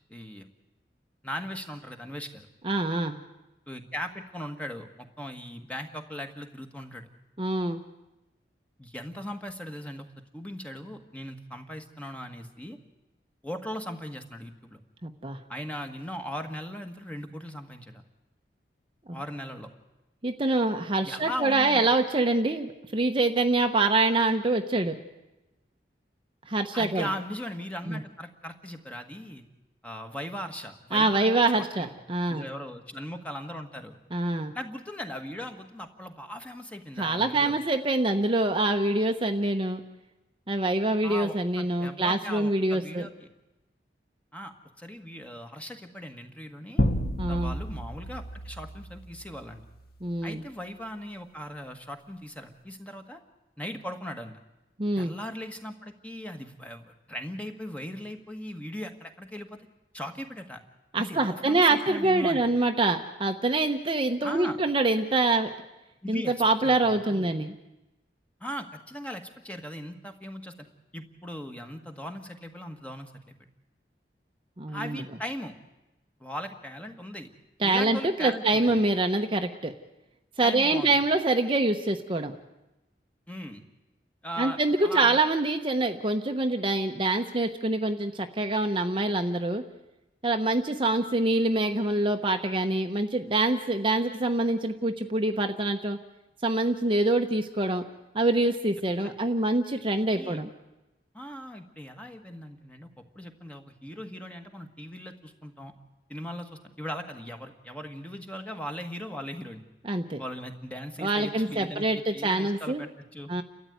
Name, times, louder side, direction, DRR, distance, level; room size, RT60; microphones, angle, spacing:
voice 1, 0.1-0.5 1.2-2.5 3.7-7.1 8.8-10.1 10.3-12.8 13.4-14.8 15.5-18.0 19.1-19.7 21.0-21.8 26.7-29.4 29.8-31.9 32.3-33.9 34.5-37.6 41.0-43.3 44.3-46.9 47.3-49.6 50.2-53.2 53.6-54.4 55.0-59.6 59.9-60.6 61.0-62.5 64.2-64.6 66.0-67.3 68.4-70.7 70.9-73.4 74.7-75.5 76.2-77.3 77.6-78.8 80.4-81.0 83.3-83.6 84.2-84.6 84.8-85.2 99.0-99.1 100.0-100.4 101.1-102.9 103.2-105.7 106.1-109.6 110.2-113.3, equal, 10° left, 5 dB, 1.7 m, -39 dB
voice 2, 2.6-3.2 7.4-7.8 15.0-15.4 19.1-19.2 20.2-25.0 26.5-27.1 27.9-28.0 30.9-32.4 34.1-34.5 37.0-39.8 40.5-43.1 47.2-47.5 50.0-50.4 54.8-55.1 60.9-65.5 66.1-67.5 74.6-75.0 77.6-79.7 80.4-82.3 84.4-89.6 90.2-96.0 96.4-97.8 98.1-100.5 109.8-110.2 111.0-112.8 113.3-113.4, right 2 dB, 30° right, 5 dB, 1.0 m, -25 dB
sound 1, 46.8-49.6, equal, 55° left, 1.5 m, -30 dB
30.0 x 13.5 x 9.5 m, 1.0 s
head